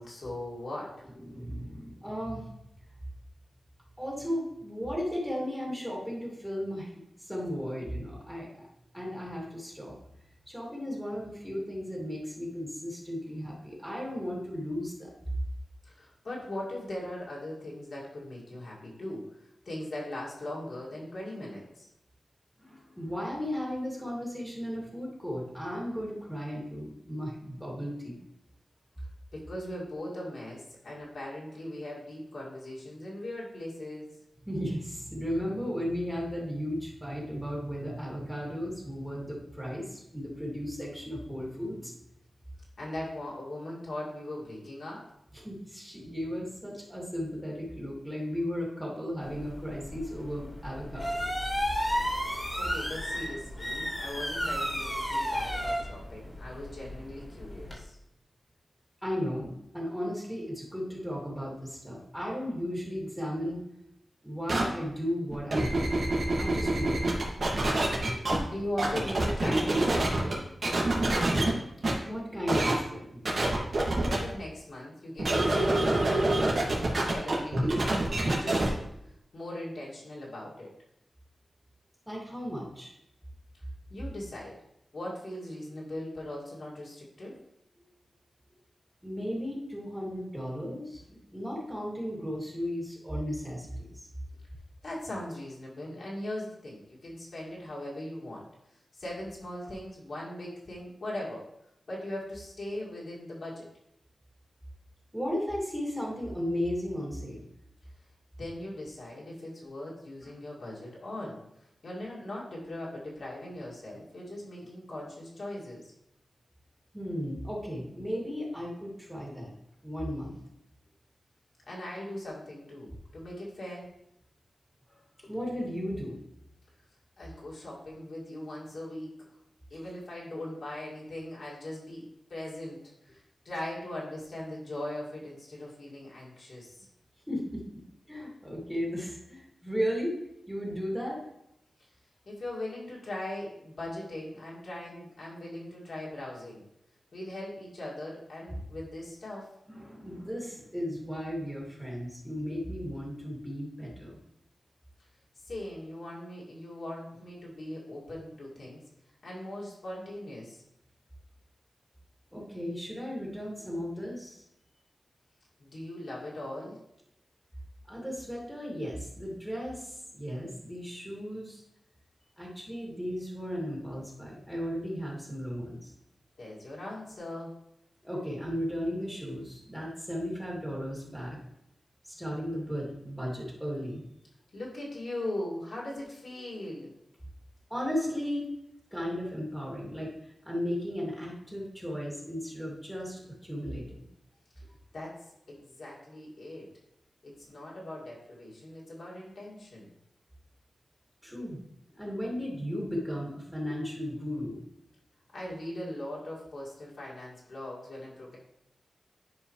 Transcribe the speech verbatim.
So what? Also, what if they tell me I'm shopping to fill my some void, you know, I and I have to stop. Shopping is one of the few things that makes me consistently happy. I don't want to lose that. But what if there are other things that could make you happy too? Things that last longer than twenty minutes. Why are we having this conversation in a food court? I'm going to cry into my bubble tea. Because we're both a mess and apparently we have deep conversations in weird places. Yes, remember when we had that huge fight about whether avocados were worth the price in the produce section of Whole Foods? And that wo- woman thought we were breaking up. She gave us such a sympathetic look, like we were a couple having a crisis over avocados. Okay, but seriously, I wasn't trying to make you feel bad about shopping. I was genuinely curious. I know, and honestly, it's good to talk about this stuff. I don't usually examine why I do what I do. I just do. Do you want to hear the time? What kind of I think next month you can celebrate it, just more intentional about it. Like how much? You decide what feels reasonable but also not restricted. Maybe two hundred dollars not counting groceries or necessities. That sounds reasonable. And here's the thing, you can spend it however you want. Seven small things, one big thing, whatever. But you have to stay within the budget. What if I see something amazing on sale? Then you decide if it's worth using your budget on. You're not not depri- depriving yourself, you're just making conscious choices. Hmm, okay, maybe I could try that one month. And I do something too. To make it fair, What will you do? I'll go shopping with you once a week. Even if I don't buy anything, I'll just be present. Try to understand the joy of it instead of feeling anxious. Okay, this really? You would do that? If you're willing to try budgeting, I'm trying I'm willing to try browsing. We'll help each other and with this stuff. This is why we are friends. You make me want to be better. Same, you want me you want me to be open to things and more spontaneous. Okay, should I return some of this? Do you love it all? Uh, the sweater, yes. The dress, yes. These shoes, actually, these were an impulse buy. I already have similar ones. There's your answer. Okay, I'm returning the shoes. That's seventy-five dollars back, starting the bud- budget early. Look at you. How does it feel? Honestly, kind of empowering. Like I'm making an active choice instead of just accumulating. That's exactly it. It's not about deprivation, it's about intention. True. And when did you become a financial guru? I read a lot of personal finance blogs when I'm prote-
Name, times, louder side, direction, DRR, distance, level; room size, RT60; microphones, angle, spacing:
voice 1, 0.0-1.4 15.8-21.9 29.3-34.1 42.8-45.1 52.3-58.0 67.8-70.5 74.0-76.6 76.9-78.7 79.3-80.7 83.9-84.6 84.9-87.4 94.8-98.5 98.9-101.5 101.9-103.6 108.4-115.8 121.7-123.9 125.2-125.3 127.2-129.1 129.7-136.9 141.8-141.9 142.3-146.6 147.1-149.5 155.4-158.8 159.2-160.6 165.6-166.8 176.4-177.5 184.5-186.9 194.6-194.7 194.9-195.2 195.5-196.7 197.2-199.9 205.3-208.4, left 1 dB, 65° left, -5 dB, 2.4 m, -40 dB
voice 2, 1.2-2.5 4.0-6.9 7.2-8.5 8.9-9.9 10.5-15.1 22.6-28.1 34.4-41.9 45.3-51.4 53.7-53.8 59.0-63.6 64.2-66.0 66.4-67.0 72.0-73.2 82.1-82.9 89.0-94.1 105.1-107.4 110.2-110.3 116.9-119.5 119.8-120.4 124.9-126.2 137.3-137.6 138.1-140.2 140.5-141.2 149.7-154.2 162.3-164.4 167.9-171.6 172.4-175.9 178.0-181.4 182.0-184.0 187.7-188.5 188.9-193.8 201.2-201.6 201.9-204.6, equal, 5° right, -3 dB, 2.4 m, -35 dB
sound 1, 49.2-57.8, equal, 20° left, 2.2 m, -33 dB
sound 2, 64.5-64.6 65.3-68.4 68.8-70.3 70.6-71.5 71.8-71.9 72.5-72.7 73.2-74.1 75.2-78.7, right 2 dB, 55° right, 2.0 m, -26 dB
11.0 x 4.9 x 3.2 m, 0.81 s
wide cardioid pair, 95°, 0 cm